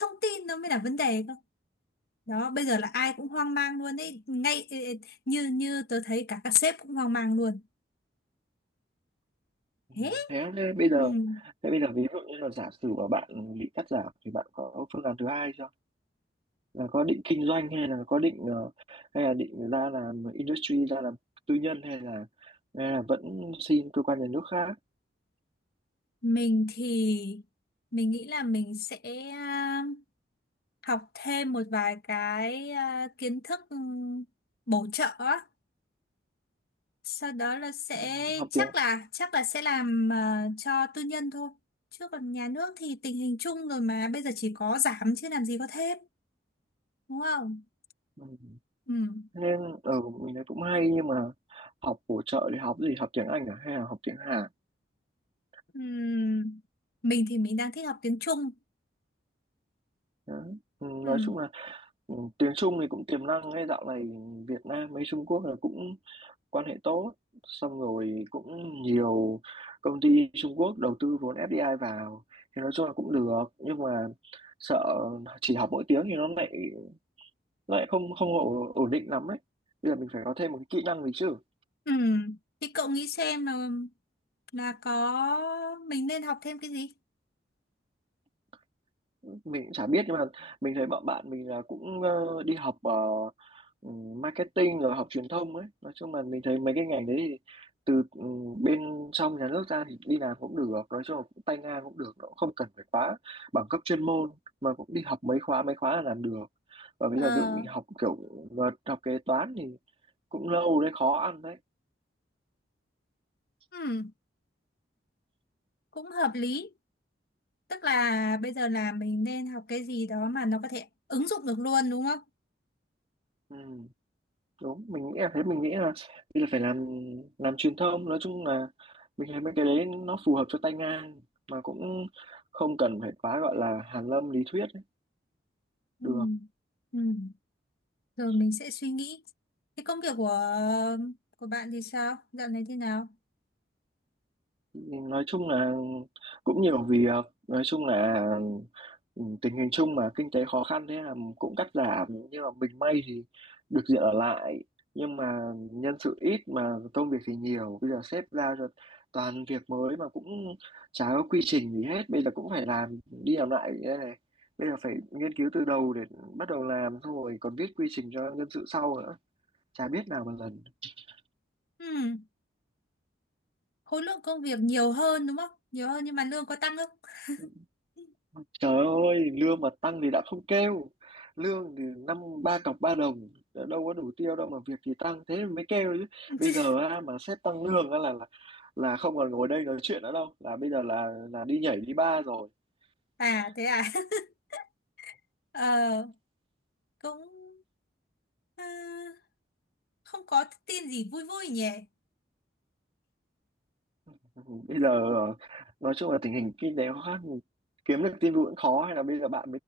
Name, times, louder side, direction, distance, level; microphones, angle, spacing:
voice 1, 0.0-1.4 2.3-7.6 10.0-10.4 10.9-11.4 26.2-27.4 27.9-30.0 30.8-34.2 34.7-35.4 37.1-41.5 42.0-46.1 47.1-47.6 48.9-49.3 55.7-56.6 57.0-58.5 61.0-61.3 81.9-83.9 84.5-86.9 107.2-107.7 113.7-114.1 115.9-116.7 117.7-122.2 136.0-136.4 136.9-137.3 138.2-139.2 139.8-141.2 141.4-143.1 171.8-172.2 173.9-177.5 178.0-178.1 186.3-186.7 193.2-194.7 195.0-195.1 195.5-196.1 197.0-197.6 198.6-199.2 200.1-201.8, left 3 dB, 55° left, 1.0 m, -30 dB
voice 2, 10.3-11.1 11.6-15.7 16.7-21.2 21.5-24.8 37.9-38.7 48.2-48.6 49.3-54.5 60.3-67.1 67.4-77.3 77.7-79.4 79.8-81.4 89.2-109.8 110.3-111.6 123.5-123.9 124.6-131.2 131.5-134.8 136.0-136.3 144.7-154.6 154.9-164.2 164.6-169.2 169.7-170.9 177.4-177.6 178.3-192.5 204.1-207.4 207.9-209.6, right 1 dB, 30° right, 2.5 m, -30 dB
head